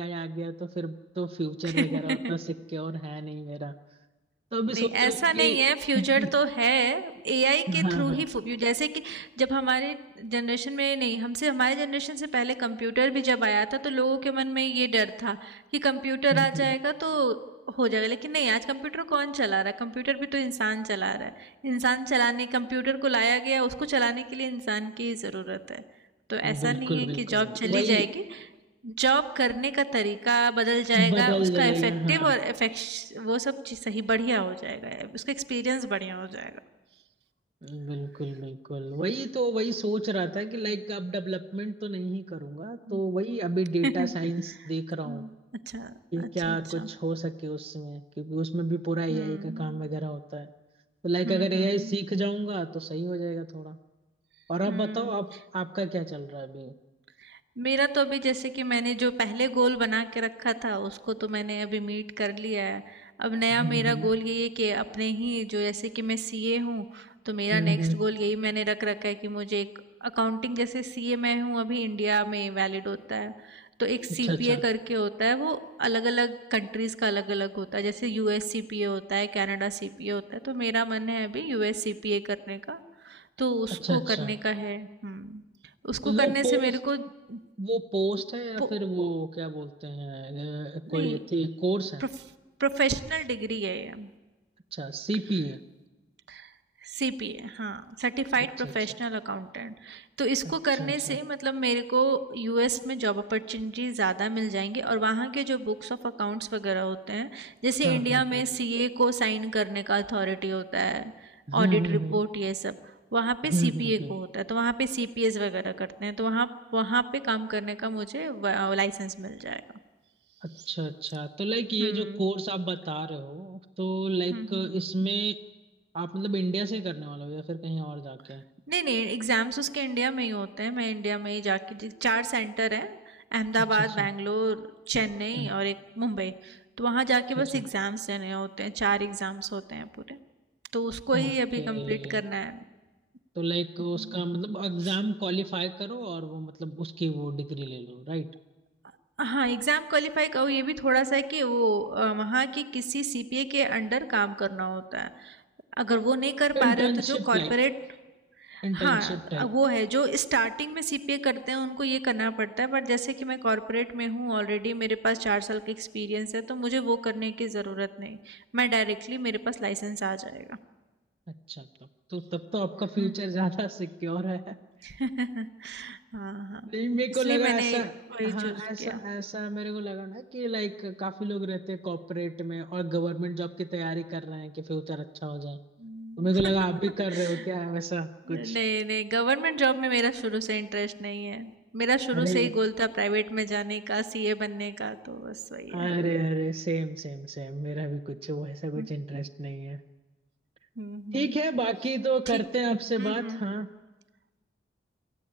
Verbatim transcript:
आ गया तो फिर तो फ्यूचर वगैरह उतना सिक्योर है नहीं मेरा, तो अभी नहीं, सोच रहा हूँ ऐसा नहीं है, फ्यूचर कि तो है एआई के हाँ थ्रू ही। हाँ फु- जैसे कि जब हमारे जनरेशन में, नहीं हमसे, हमारे जनरेशन से पहले कंप्यूटर भी जब आया था तो लोगों के मन में ये डर था कि कंप्यूटर आ जी जाएगा तो हो जाएगा, लेकिन नहीं, आज कंप्यूटर कौन चला रहा है? कंप्यूटर भी तो इंसान चला रहा है। इंसान चलाने, कंप्यूटर को लाया गया, उसको चलाने के लिए इंसान की ज़रूरत है। तो ऐसा नहीं बिल्कुल है कि बिल्कुल जॉब चली वही जाएगी, जॉब करने का तरीका बदल जाएगा, बदल उसका जाएगा। इफेक्टिव और हाँ इफेक्ट वो सब चीज़ सही बढ़िया हो जाएगा, उसका एक्सपीरियंस बढ़िया हो जाएगा। बिल्कुल बिल्कुल वही तो वही सोच रहा था कि लाइक अब डेवलपमेंट तो नहीं करूंगा, तो वही अभी डेटा साइंस देख रहा हूँ अच्छा कि अच्छा क्या अच्छा। कुछ हो सके उसमें, क्योंकि उसमें भी पूरा एआई का काम हम्म वगैरह होता है। तो लाइक हम्म अगर एआई हम्म सीख जाऊंगा तो सही हो जाएगा थोड़ा। और आप बताओ, हम्म। आप आपका क्या चल रहा है अभी? मेरा तो अभी, जैसे कि मैंने जो पहले गोल बना के रखा था उसको तो मैंने अभी मीट कर लिया है। अब नया मेरा हम्म गोल ये है कि अपने ही, जो जैसे कि मैं सीए हूँ, तो मेरा हम्म नेक्स्ट हम्म गोल यही मैंने रख रखा है कि मुझे एक अकाउंटिंग, जैसे सीए मैं हूँ अभी इंडिया में वैलिड होता है, तो एक अच्छा सीपीए अच्छा करके होता है, वो अलग अलग कंट्रीज़ का अलग अलग होता है, जैसे यूएस सीपीए होता है, कनाडा सीपीए होता है, तो मेरा मन है अभी यूएस सीपीए करने का, तो अच्छा उसको अच्छा। करने का है। हम्म तो उसको वो करने से मेरे पोस्ट को वो पोस्ट है या पो, फिर वो क्या बोलते हैं, अ, कोई नहीं, थी कोर्स है? प्रोफेशनल डिग्री है ये, अच्छा सीपीए। सीपीए, हाँ, सर्टिफाइड अच्छा अच्छा प्रोफेशनल अकाउंटेंट। तो इसको अच्छा करने अच्छा से मतलब मेरे को यूएस में जॉब अपॉर्चुनिटी ज़्यादा मिल जाएंगे, और वहाँ के जो बुक्स ऑफ अकाउंट्स वगैरह होते हैं, जैसे हाँ हाँ इंडिया हाँ में सीए को साइन करने का अथॉरिटी होता है, हम्म ऑडिट हम्म रिपोर्ट ये सब, वहाँ पे हम्म हम्म सीपीए को हम्म। होता है, तो वहाँ पे सीपीएस वगैरह करते हैं, तो वहाँ वहाँ पे काम करने का मुझे लाइसेंस मिल जाएगा। अच्छा अच्छा, तो लाइक ये जो हम्म कोर्स आप बता रहे हो, तो लाइक हम्म इसमें आप मतलब इंडिया से करने वाले हो या फिर कहीं और जाके? नहीं नहीं, एग्ज़ाम्स उसके इंडिया में ही होते हैं, मैं इंडिया में ही जाके, जि- चार सेंटर हैं, अच्छा अहमदाबाद, अच्छा बेंगलोर, चेन्नई हम्म, और एक मुंबई, तो वहाँ जाके बस अच्छा एग्ज़ाम्स देने होते हैं, चार एग्ज़ाम्स होते हैं पूरे, तो उसको ही अभी ओके। कंप्लीट करना है। तो लाइक उसका मतलब एग्जाम क्वालिफाई करो और वो मतलब उसकी वो डिग्री ले लो, राइट? हाँ, एग्ज़ाम क्वालिफाई का वो ये भी थोड़ा सा है कि वो अ, वहाँ की किसी सीपीए के अंडर काम करना होता है, अगर वो नहीं कर पा रहे हो तो जो इंटर्नशिप लाइक, कॉरपोरेट, इंटर्नशिप हाँ टाइप। वो है, जो स्टार्टिंग में सीपीए करते हैं उनको ये करना पड़ता है, बट जैसे कि मैं कॉरपोरेट में हूँ ऑलरेडी, मेरे पास चार साल का एक्सपीरियंस है, तो मुझे वो करने की ज़रूरत नहीं, मैं डायरेक्टली मेरे पास लाइसेंस आ जाएगा। अच्छा, तब तो तब तो आपका फ्यूचर ज्यादा सिक्योर है। हाँ हाँ, नहीं, मेरे को इसलिए लगा मैंने ऐसा, वही हाँ चूज़ ऐसा किया। ऐसा मेरे को लगा ना कि लाइक काफी लोग रहते हैं कॉर्पोरेट में और गवर्नमेंट जॉब की तैयारी कर रहे हैं कि फ्यूचर अच्छा हो जाए, तो मेरे को लगा आप भी कर रहे हो क्या वैसा कुछ? नहीं नहीं, गवर्नमेंट जॉब में मेरा शुरू से इंटरेस्ट नहीं है, मेरा शुरू अरे से ही गोल था प्राइवेट में जाने का, सीए बनने का, तो बस वही है। अरे अरे, सेम सेम सेम, मेरा भी कुछ वैसा कुछ इंटरेस्ट नहीं है। हम्म हम्म, ठीक है, बाकी तो ठीक। करते हैं आपसे हम्म बात, हम्म हाँ।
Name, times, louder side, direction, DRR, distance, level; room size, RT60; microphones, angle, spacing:
voice 1, 0.0-3.7 4.5-5.6 5.9-6.3 7.7-8.2 16.3-16.7 26.4-28.0 30.9-32.3 37.6-45.2 46.1-50.5 51.0-53.8 54.5-56.7 63.5-64.1 67.5-68.0 74.2-74.6 83.8-84.3 86.0-86.8 87.6-92.0 94.7-95.6 98.6-98.7 100.7-101.2 107.8-108.4 111.5-112.2 113.5-114.2 120.4-125.4 125.9-128.4 134.0-134.1 135.3-135.5 137.4-137.6 141.1-141.3 141.6-142.2 143.4-148.3 156.5-157.5 158.6-159.5 171.3-171.7 172.1-174.6 176.6-177.9 178.2-185.6 186.2-188.6 192.1-192.5 195.7-199.8 201.1-203.7, right 2 dB, 30° right, 7 dB, 0.7 m, -30 dB
voice 2, 1.6-2.3 4.7-17.4 17.7-25.8 26.3-28.2 28.8-36.5 40.6-40.7 42.9-43.0 43.8-44.1 45.0-45.3 45.7-45.9 46.5-46.9 49.1-49.8 51.2-51.9 54.7-55.2 57.2-69.7 70.0-85.4 85.8-87.0 87.3-87.4 88.6-88.7 90.8-91.2 92.6-94.1 96.3-96.5 96.8-111.1 111.5-112.8 113.1-119.6 121.8-122.2 124.3-124.7 128.7-140.2 140.7-142.6 144.0-144.2 144.8-144.9 149.2-155.4 155.8-157.7 158.5-170.6 173.0-173.1 174.8-176.6 177.2-177.8 178.1-179.0 185.8-186.5 187.1-187.4 188.3-195.9 198.8-198.9 200.8-201.3 202.3-202.4 203.0-203.4, right 3 dB, 65° right, 12 dB, 0.9 m, -28 dB
25.0 x 14.5 x 9.6 m, 1.2 s
head